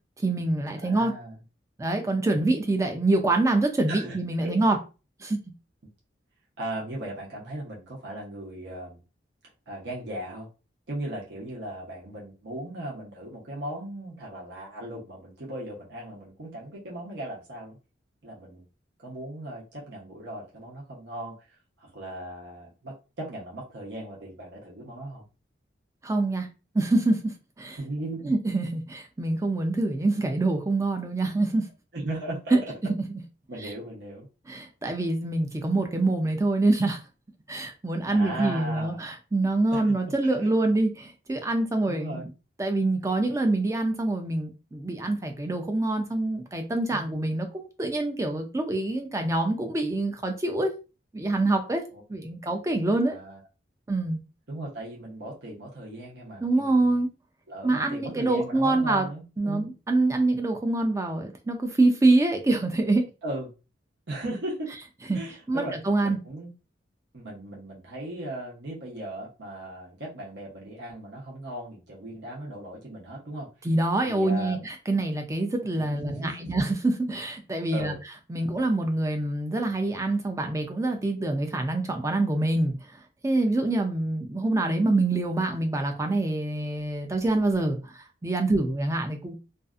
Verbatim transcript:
thì mình lại thấy ngon. À. Đấy, còn chuẩn vị thì lại nhiều quán làm rất chuẩn vị thì mình lại thấy ngọt. Ờ, như vậy là bạn cảm thấy là mình có phải là người, ờ, à, gan dạ hông? Giống như là, kiểu như là, bạn mình muốn, ơ, mình thử một cái món thật là lạ lùng mà mình chưa bao giờ mình ăn, mà mình cũng chẳng biết cái món đó ra làm sao nữa, là mình có muốn, ơ, chấp nhận rủi ro là cái món đó không ngon, hoặc là mất chấp nhận là mất thời gian và tiền bạc để thử cái món đó hông? Không nha. Mình không muốn thử những cái đồ không ngon đâu nha. Mình hiểu, mình hiểu. Tại vì mình chỉ có một cái mồm này thôi nên là muốn ăn cái gì nó À! nó ngon, nó chất lượng luôn đi, chứ ăn xong Đúng rồi rồi. tại vì có những lần mình đi ăn xong rồi mình bị ăn phải cái đồ không ngon, xong cái tâm trạng của mình nó cũng tự nhiên, kiểu, lúc ấy cả nhóm cũng bị khó chịu ấy, bị hằn học ấy, Ủa? bị cáu kỉnh luôn ấy. À. Ừm. Đúng rồi, tại vì mình bỏ tiền, bỏ thời gian ra mà, Đúng bây giờ mình rồi, lỡ mà mất ăn tiền, mất những cái thời đồ gian mà không nó hổng ngon ngon vào nữa. nó Ừm. ăn ăn những cái đồ không ngon vào ấy, nó cứ phí phí ấy, kiểu thế. Ừ. Đúng Mất rồi, cả công mình ăn. cũng mình mình mình thấy, ơ, nếu bây giờ á mà dắt bạn bè mình đi ăn mà nó hổng ngon thì trời, nguyên đám nó đổ lỗi cho mình hết, đúng hông? Thì đó, Thì, ôi à nghe cái này là cái rất là là ngại nha. Tại vì là Ừ. mình cũng là một người, ừm, rất là hay đi ăn, xong bạn bè cũng rất là tin tưởng cái khả năng chọn quán ăn của mình. Thế thì ví dụ như là, ừm, hôm nào đấy mà mình liều mạng mình bảo là "Quán này tao chưa ăn bao giờ, đi ăn thử" chẳng hạn thì cũng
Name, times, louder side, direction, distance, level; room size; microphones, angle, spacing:
voice 1, 0.2-1.1 1.8-4.8 5.2-5.4 26.0-26.5 26.7-27.3 27.6-27.8 28.3-31.6 32.5-33.2 33.6-33.7 34.5-37.0 37.5-42.3 42.6-50.7 51.1-51.8 52.1-53.2 53.9-54.2 56.4-57.1 57.6-59.1 59.4-63.1 65.1-65.2 65.5-66.2 73.6-77.9 78.3-82.7 83.2-87.9 88.2-89.3, right 2 dB, 15° right, 0.4 m, -25 dB
voice 2, 0.8-1.4 3.9-4.5 6.6-9.0 9.7-10.5 10.9-17.8 18.2-18.6 19.0-21.4 21.8-25.2 27.8-28.3 31.9-32.6 33.5-34.3 38.1-39.0 39.7-40.5 41.9-42.3 46.9-47.0 51.9-52.0 53.1-53.4 54.5-57.0 57.5-59.7 63.2-63.5 64.1-64.7 65.1-65.8 66.0-66.5 67.1-73.5 74.0-74.6 75.7-76.5 77.7-78.0, right 1 dB, 70° right, 0.8 m, -37 dB
2.6 x 2.4 x 2.3 m
head